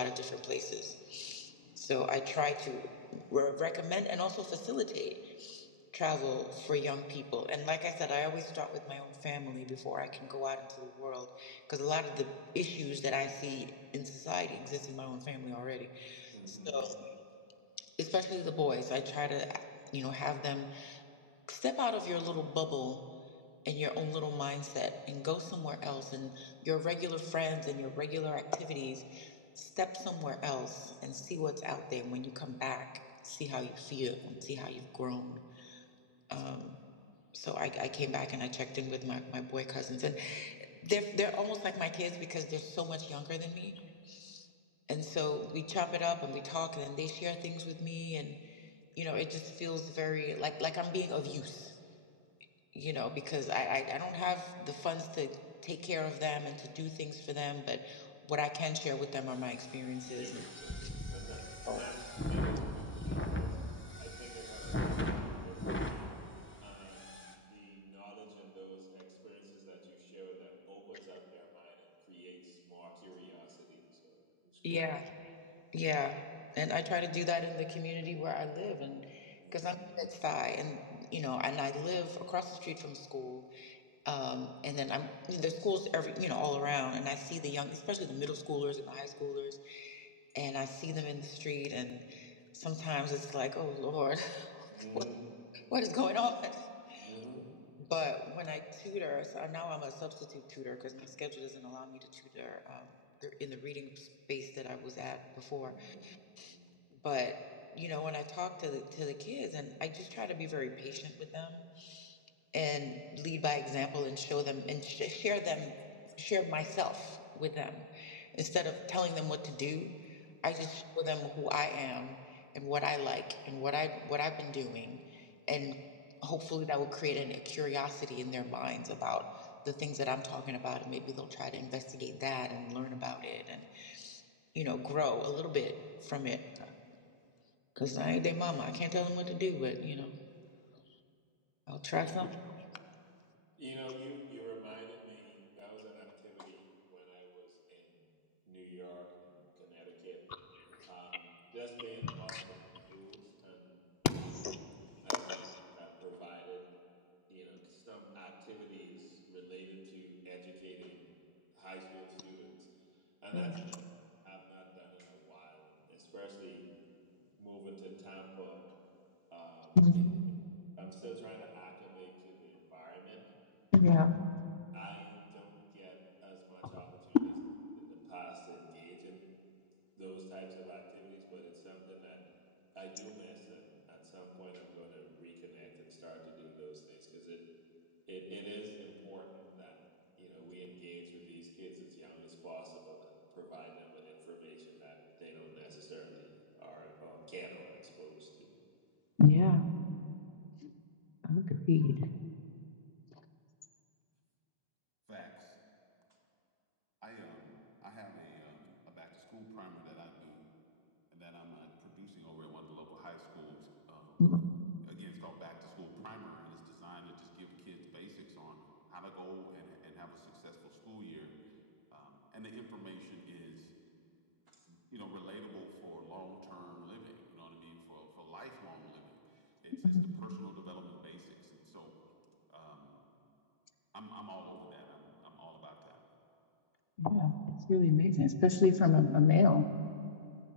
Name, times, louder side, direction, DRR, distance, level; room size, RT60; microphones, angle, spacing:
voice 1, 0.0-5.7 5.9-16.3 16.7-16.9 18.0-21.0 21.5-23.0 23.6-32.9 33.2-35.8 36.3-36.8 37.3-40.6 40.8-43.8 44.1-44.5 44.9-48.6 49.0-51.8 52.7-60.3 61.7-61.8 74.6-75.0 75.7-76.3 76.5-83.8 84.1-90.1 90.3-94.7 94.9-95.0 95.7-97.1 97.9-102.8 103.2-105.7 106.4-106.6 107.0-107.4 107.7-112.2 112.5-115.7 116.2-125.8 126.2-134.2 134.5-136.4 137.8-140.1 141.7-142.3 150.8-150.9 152.3-152.4 154.4-154.6 163.3-163.6 169.8-169.9 173.7-174.2 199.2-199.7 200.6-200.7 201.2-202.1 214.2-214.4 229.8-230.1 237.0-237.3 237.7-239.7, left 5 dB, 70° left, 10 dB, 1.1 m, -35 dB
voice 2, 16.3-16.7 60.1-61.9 62.3-66.1 66.6-74.9 79.4-79.8 94.7-95.2 97.0-97.5 100.7-100.8 105.7-106.1 106.5-106.7 143.6-148.1 148.5-150.2 150.9-152.5 152.9-153.8 154.2-154.3 155.0-155.4 155.7-156.7 157.3-161.1 161.5-163.6 164.2-166.7 167.4-168.6 169.3-170.0 170.8-173.2 174.7-177.2 177.7-179.3 180.0-182.2 182.7-187.4 188.1-189.8 190.2-198.6 224.5-224.7, right 2 dB, 65° right, -1 dB, 3.0 m, -51 dB
sound 1, 59.3-66.0 66.5-66.6 66.9-67.3, left 1 dB, 10° left, 1.4 m, -39 dB
voice 3, 205.1-205.6 207.0-210.5 211.1-214.2 214.8-218.6 218.9-221.6 221.9-223.7 224.7-231.9 232.5-233.0 233.9-236.0, right 1 dB, 25° right, 1 dB, 2.4 m, -52 dB
21.0 x 14.5 x 9.1 m, 2.5 s
omnidirectional pair, 1.1 m